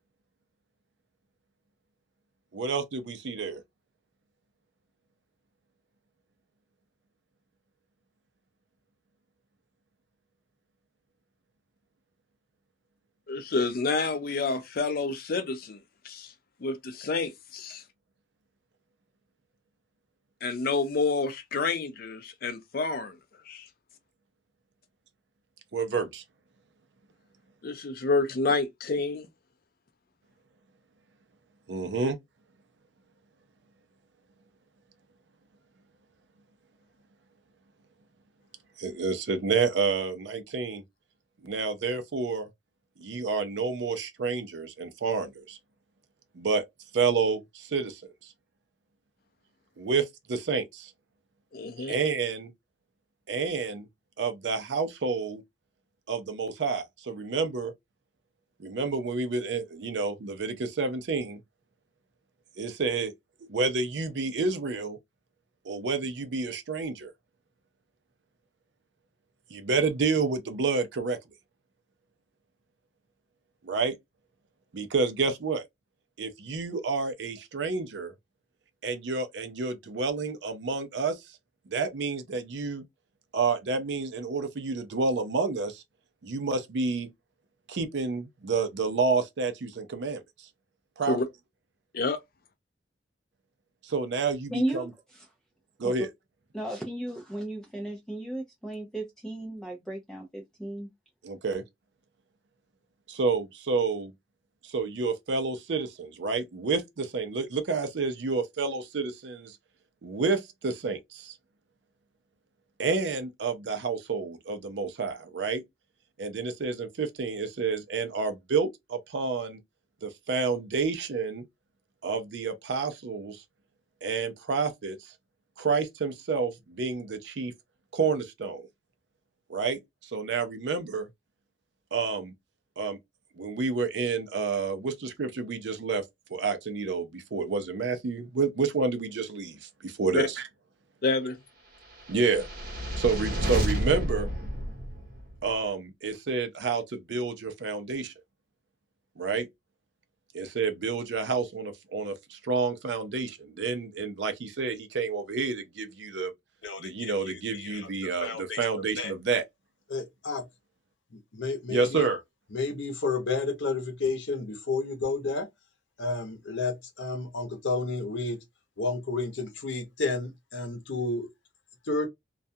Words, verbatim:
What else did we see there? It says, now we are fellow citizens with the saints, and no more strangers and foreigners. What verse? This is verse nineteen. Mm-hmm. It, it said, uh, nineteen, now therefore ye are no more strangers and foreigners, but fellow citizens with the saints, mm-hmm. and and of the household of the Most High. So remember, remember when we were in, you know, Leviticus seventeen, it said, whether you be Israel or whether you be a stranger, you better deal with the blood correctly. Right? Because guess what? If you are a stranger and you're and you're dwelling among us, that means that you are that means in order for you to dwell among us, you must be keeping the the law, statutes, and commandments properly. Yeah. So now you can become you, go ahead. No, can you when you finish, can you explain fifteen, like break down fifteen? Okay. So, so, so you're fellow citizens, right? With the saints. Look, look how it says you're fellow citizens with the saints and of the household of the Most High, right? And then it says in fifteen, it says, and are built upon the foundation of the apostles and prophets, Christ himself being the chief cornerstone, right? So now remember, um, Um, when we were in, uh, what's the scripture we just left for Octanito before? Was it Matthew? Wh- which one did we just leave before this? Seven. Yeah. So, re- so remember, um, it said how to build your foundation, right? It said build your house on a on a strong foundation. Then, and like he said, he came over here to give you the, you know, the, you know, to give you the uh, the foundation of that. Hey, uh, may, may yes, sir. Maybe for a better clarification, before you go there, um, let um, Uncle Tony read First Corinthians three ten and to third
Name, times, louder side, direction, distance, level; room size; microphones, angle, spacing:
voice 1, 2.5-3.6 25.7-26.2 31.7-32.2 38.8-40.8 41.4-42.5 43.0-45.6 46.4-46.6 46.9-48.3 49.8-50.9 51.8-52.5 53.3-53.9 54.2-55.4 56.1-57.7 58.6-61.4 62.6-63.1 63.5-65.0 65.6-67.1 69.5-71.2 73.6-73.9 74.7-75.6 76.2-78.1 78.8-81.3 81.7-82.8 83.3-85.8 86.2-87.1 87.7-90.2 91.0-91.2 93.8-94.8 95.8-96.1 101.2-101.6 103.1-104.1 104.6-109.6 110.0-111.3 112.8-115.6 116.2-119.6 120.0-121.4 122.0-123.4 124.0-125.1 125.6-127.5 127.9-128.7 129.5-131.1 131.9-132.3 132.8-133.0 133.4-136.0 136.3-140.4 142.1-142.5 143.0-144.3 145.4-148.1 149.2-149.5 150.3-156.3 156.8-159.4 161.7-162.2, right 4 dB, 70° right, 0.5 m, -29 dB
voice 2, 13.3-15.8 16.0-16.3 16.6-17.8 20.4-23.1 23.5-23.7 27.6-29.3 51.5-52.0 91.1-91.3 91.9-92.2 140.1-140.3 141.0-141.4, left 3 dB, 55° left, 0.5 m, -28 dB
voice 3, 94.5-94.9 95.8-95.9 96.5-100.9, right 1 dB, 5° left, 0.5 m, -34 dB
sound 1, 142.0-145.4, equal, 50° right, 0.9 m, -31 dB
voice 4, 156.6-157.9 158.2-158.6 159.0-159.1 159.9-160.5 161.3-162.2 162.5-165.5 166.0-168.4 168.8-171.3 171.9-172.1, left 3 dB, 85° left, 0.8 m, -31 dB
2.4 x 2.2 x 2.6 m
head